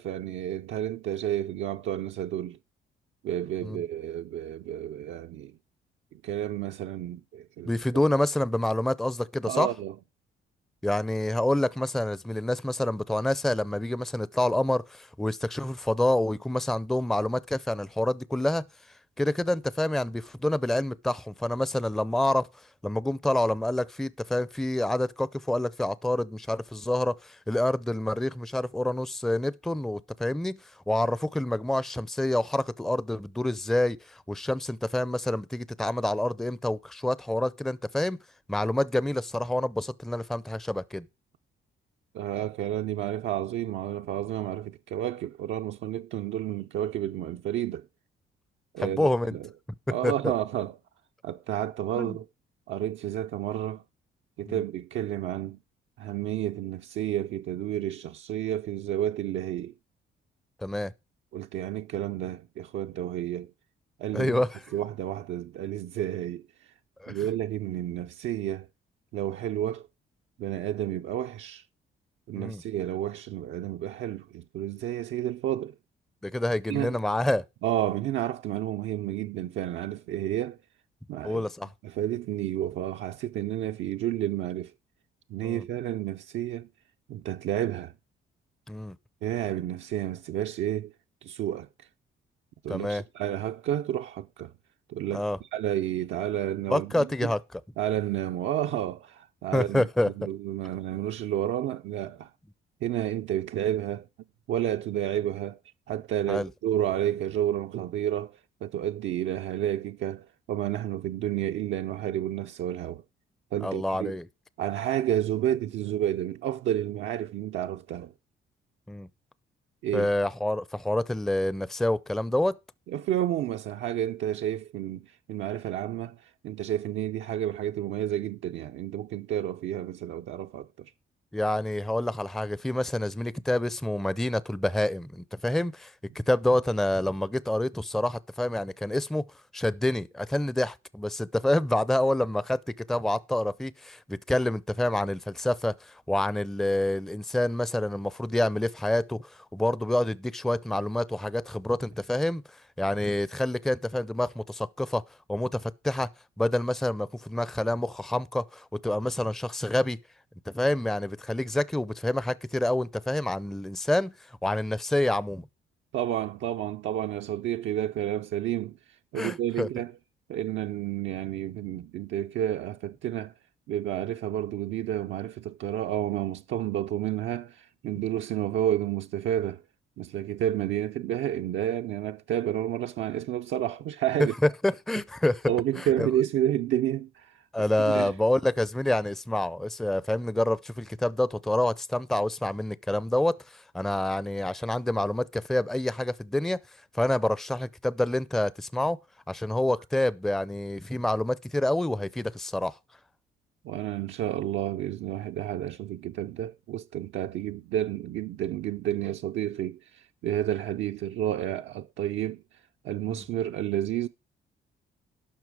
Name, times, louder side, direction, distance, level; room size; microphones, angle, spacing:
voice 1, 0.0-2.6 3.2-5.5 6.1-7.7 9.5-9.9 42.1-47.9 48.7-49.5 49.9-50.8 51.2-52.3 52.7-53.8 54.4-55.6 56.0-59.7 61.3-63.5 64.0-64.4 64.7-66.4 67.1-68.7 69.1-69.9 70.4-71.6 72.3-75.7 76.7-77.0 77.6-80.6 81.1-81.4 81.8-84.7 85.3-86.7 87.1-87.9 89.2-90.9 91.2-91.7 92.6-94.5 94.9-96.9 97.2-97.3 97.8-102.3 102.8-104.1 104.5-105.6 105.9-113.0 113.5-114.2 114.6-118.1 119.8-120.1 122.9-130.9 165.9-168.8 169.1-169.9 170.3-173.3 173.7-179.6 180.0-184.3 185.5-187.4 187.9-188.1 203.6-212.4 212.8-214.1, right 12 dB, 70° right, 0.5 m, -30 dB
voice 2, 7.7-9.7 10.8-18.6 19.2-22.5 22.8-38.2 38.5-41.1 48.8-49.3 50.0-50.1 52.0-52.2 54.5-54.6 60.6-60.9 64.1-64.6 67.0-67.2 72.4-72.6 76.2-77.4 81.2-81.7 85.4-85.6 88.7-89.0 92.7-93.0 95.1-95.4 96.7-97.4 99.5-100.1 106.3-106.5 113.6-114.3 118.9-119.1 119.9-122.6 131.3-139.2 139.5-152.4 152.8-155.0 155.3-156.1 156.4-160.0 160.5-165.5 169.2-169.7 184.6-185.5 185.8-186.1 187.5-196.6 196.9-199.0 199.3-202.8 213.1-213.2, left 1 dB, ahead, 0.5 m, -27 dB
12.0 x 5.8 x 4.7 m
cardioid pair, 90°, 20 cm